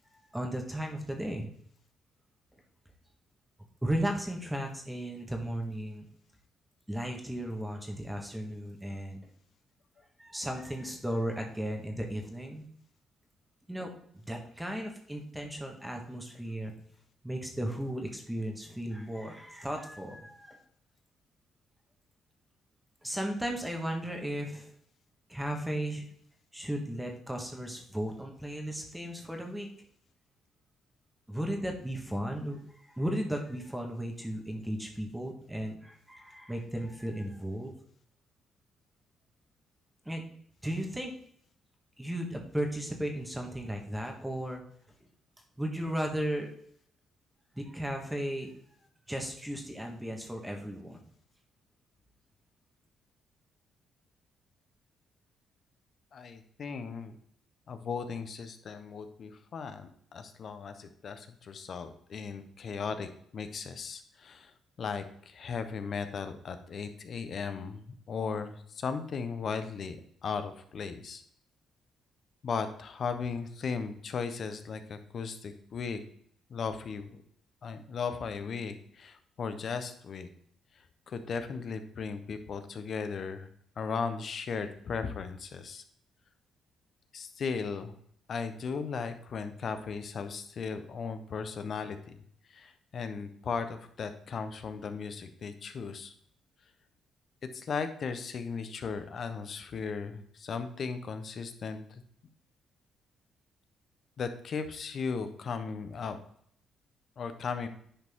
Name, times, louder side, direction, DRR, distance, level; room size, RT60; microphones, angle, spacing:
voice 1, 0.3-1.5 3.8-6.1 6.9-9.3 10.2-12.6 13.7-16.7 17.2-20.6 23.0-24.7 25.3-26.0 26.5-29.7 31.3-37.8 40.0-40.3 40.6-41.1 42.0-44.6 45.6-46.5 47.5-48.5 49.1-51.0, right 1 dB, 5° right, 2 dB, 1.6 m, -35 dB
voice 2, 56.1-57.2 57.7-64.5 64.8-70.0 70.2-71.2 72.4-76.0 76.5-77.2 77.6-80.3 81.1-83.5 83.8-85.8 87.1-87.9 88.3-92.2 92.5-96.1 97.5-102.0 104.2-106.2 107.2-107.7, left 5 dB, 55° left, 9 dB, 1.0 m, -36 dB
10.0 x 5.1 x 3.7 m, 0.65 s
cardioid pair, 90°, 0 cm